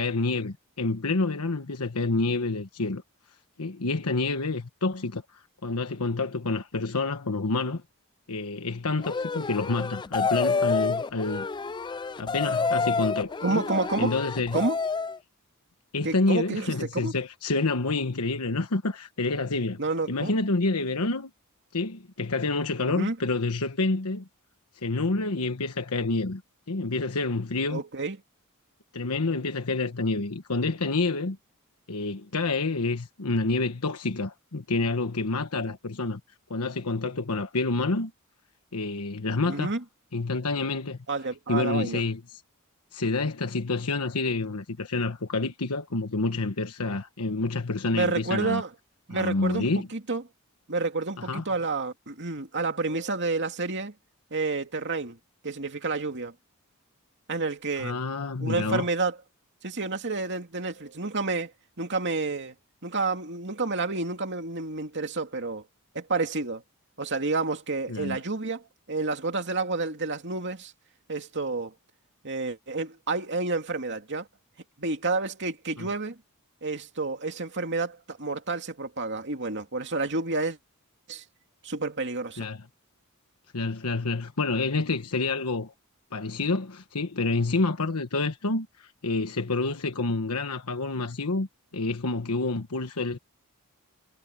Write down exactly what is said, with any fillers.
caer nieve. En pleno verano empieza a caer nieve del cielo, ¿sí? Y esta nieve es tóxica. Cuando hace contacto con las personas, con los humanos, eh, es tan tóxico que los mata al plan- al- al- apenas hace contacto. ¿Cómo, cómo, cómo? Entonces, eh, ¿Cómo? esta ¿Qué, ¿Cómo que nieve dijiste? se- ¿Cómo? se- suena muy increíble, ¿no? Pero es así, mira. No, no, ¿cómo? Imagínate un día de verano, ¿sí? Que está haciendo mucho calor, Ujú. pero de repente se nubla y empieza a caer nieve, ¿sí? Empieza a hacer un frío Ok. tremendo, empieza a caer esta nieve. Y cuando esta nieve eh, cae, es una nieve tóxica, tiene algo que mata a las personas. Cuando hace contacto con la piel humana, eh, las mata Ujú. instantáneamente. Vale, Y a la bueno, y vaina. se, se da esta situación así de una situación apocalíptica, como que muchas empresas, eh, muchas personas Me empiezan a, recuerda, me a recuerda un morir. poquito, me recuerda un poquito Ajá. a la, a la premisa de la serie eh, Terrain, que significa la lluvia, en el que Ah, una mira vos. enfermedad, sí, sí, una serie de, de Netflix, nunca me, nunca me, nunca, nunca me la vi, nunca me, me me interesó, pero es parecido. O sea, digamos que en la Claro. lluvia, en las gotas del agua de, de las nubes, esto, eh, em- hay, hay una enfermedad, ¿ya? Y cada vez que, que Ah, llueve, esto, esa enfermedad ta- mortal se propaga. Y bueno, por eso la lluvia es súper peligrosa. claro. Claro, claro, claro. Bueno, en este sería algo parecido, ¿sí? Pero encima, aparte de todo esto, eh, se produce como un gran apagón masivo, eh, es como que hubo un pulso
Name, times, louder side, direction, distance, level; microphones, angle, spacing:
voice 1, 0.0-3.0 3.6-7.8 8.3-11.5 12.2-13.6 14.0-14.6 15.9-19.8 20.1-21.3 21.7-24.3 24.7-26.4 26.7-27.8 28.9-31.4 31.9-36.2 36.5-38.1 38.7-39.7 40.1-41.0 41.5-42.4 42.9-48.6 49.1-49.9 51.2-51.4 57.8-58.9 67.9-68.2 75.8-75.9 82.4-82.6 83.5-85.7 86.1-91.5 91.7-93.2, left 3 dB, 80° left, 1.3 m, -28 dB
sound 1, 9.0-15.2, left 4 dB, 20° left, 0.3 m, -28 dB
voice 2, 13.4-14.1 14.5-14.8 16.0-17.1 19.8-20.3 22.9-23.2 27.7-28.2 39.5-39.8 41.1-42.0 47.9-48.7 49.1-50.2 50.7-53.9 54.3-55.2 55.4-56.3 57.3-58.0 58.4-59.1 59.6-61.5 61.8-62.5 62.8-65.6 65.9-66.6 67.0-70.7 71.1-71.7 72.2-74.3 74.8-76.2 76.6-80.6 81.1-81.2 81.6-82.5, right 3 dB, 55° right, 2.7 m, -29 dB
head